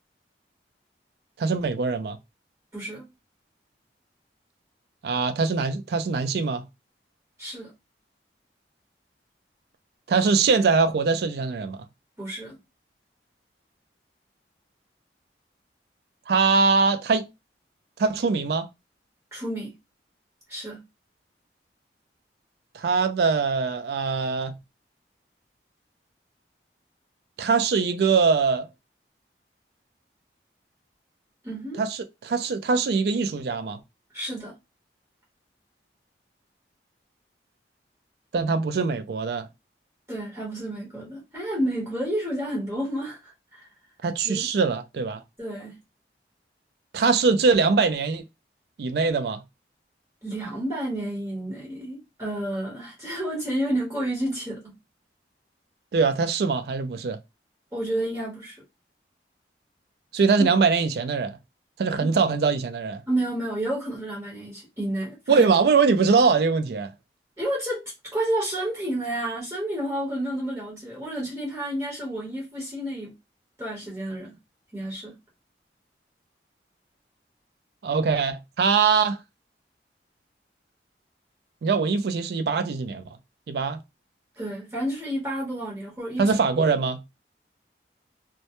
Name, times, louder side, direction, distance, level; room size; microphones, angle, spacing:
voice 1, 1.4-2.2 5.0-6.6 10.1-11.8 16.3-17.3 18.0-18.7 22.7-24.6 27.4-28.7 31.8-33.8 38.3-39.5 44.0-45.2 46.9-48.2 48.8-49.4 55.9-57.2 60.1-61.4 61.8-63.0 65.3-66.9 77.8-79.2 81.6-83.0 83.5-83.8 86.2-87.0, right 4 dB, 60° right, 0.3 m, -22 dB
voice 2, 2.7-3.1 7.4-7.7 12.2-12.6 19.3-19.7 20.5-20.8 31.4-31.8 34.1-34.5 40.1-43.7 44.2-44.4 45.4-45.8 50.2-54.8 57.7-58.6 60.4-60.5 62.0-62.1 63.1-65.4 67.4-73.1 73.6-74.4 74.7-75.1 84.4-86.3, right 1 dB, 15° right, 0.9 m, -30 dB
2.1 x 2.0 x 2.9 m
head